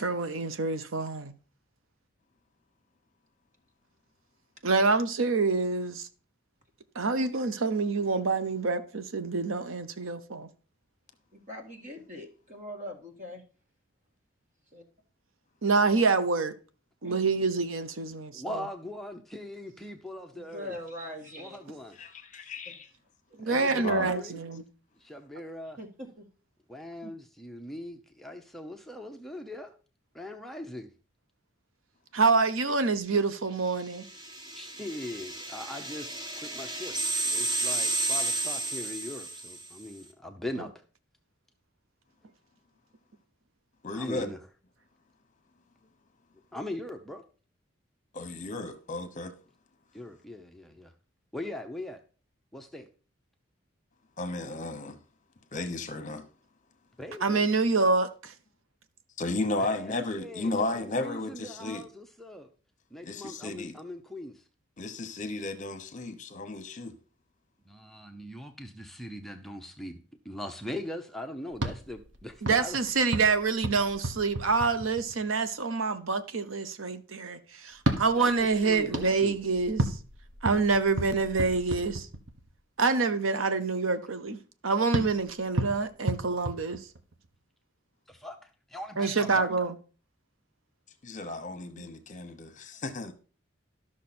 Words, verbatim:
Or will answer his phone. Like, I'm serious. How you gonna tell me you gonna buy me breakfast and then don't answer your phone? You probably get it. Come on up, okay? Nah, he at work. But he usually answers me. So. Wagwan King, people of the earth. Wagwan. Grand Rising. Shabira. Whams, Unique. Isa, what's up? What's good, yeah? Grand Rising. How are you on this beautiful morning? Shit, I, I just quit my shift. It's like five o'clock here in Europe, so, I mean, I've been up. Where you at? I'm in Europe, bro. Oh, Europe? Okay. Europe, yeah, yeah, yeah. Where you at? Where you at? What state? I'm in uh, Vegas right now. Vegas? I'm in New York. So you know I never, you know I never went to sleep. What's up? Next this month, is city. I'm in, I'm in Queens. This is city that don't sleep, so I'm with you. Nah, New York is the city that don't sleep. Las Vegas, I don't know. That's the. the that's the city that really don't sleep. Oh, listen, that's on my bucket list right there. I want to hit Vegas. I've never been to Vegas. I've never been out of New York, really. I've only been to Canada and Columbus. The fuck? You only been in Chicago. She said I only been to Canada.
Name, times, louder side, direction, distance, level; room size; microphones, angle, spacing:
voice 1, 0.0-1.3 4.6-6.1 6.9-10.5 15.6-16.5 17.0-18.6 23.4-24.6 27.0-27.1 32.1-34.0 57.2-58.3 72.4-80.0 80.4-82.1 82.8-86.8 89.0-89.7, right 4 dB, 85° right, 0.9 m, -27 dB
voice 2, 11.3-13.4 14.7-14.8 17.0-17.3 20.3-21.7 22.4-22.8 23.3-23.4 25.8-26.3, left 1 dB, 40° right, 1.8 m, -42 dB
voice 3, 18.3-20.7 21.4-22.0 23.4-24.4 25.0-25.8 26.7-29.7 30.1-30.9 34.5-40.8 43.9-44.4 46.5-47.2 49.9-50.9 51.3-52.0 52.5-52.9 57.0-57.5 59.6-62.5 62.9-64.4 67.6-70.0 70.2-72.8 78.2-79.4 88.1-89.5, left 1 dB, ahead, 0.7 m, -41 dB
voice 4, 22.0-22.9 23.5-24.1 43.8-44.3 48.1-49.3 54.2-55.0 55.5-56.3 59.2-61.8 63.0-63.8 64.8-67.0 91.0-93.1, left 2 dB, 40° left, 1.1 m, -34 dB
sound 1, 33.8-39.8, right 2 dB, 20° right, 1.4 m, -32 dB
sound 2, 71.5-75.4 77.7-82.6 84.9-87.3, right 1 dB, 70° right, 1.3 m, -34 dB
12.5 x 6.3 x 4.3 m
head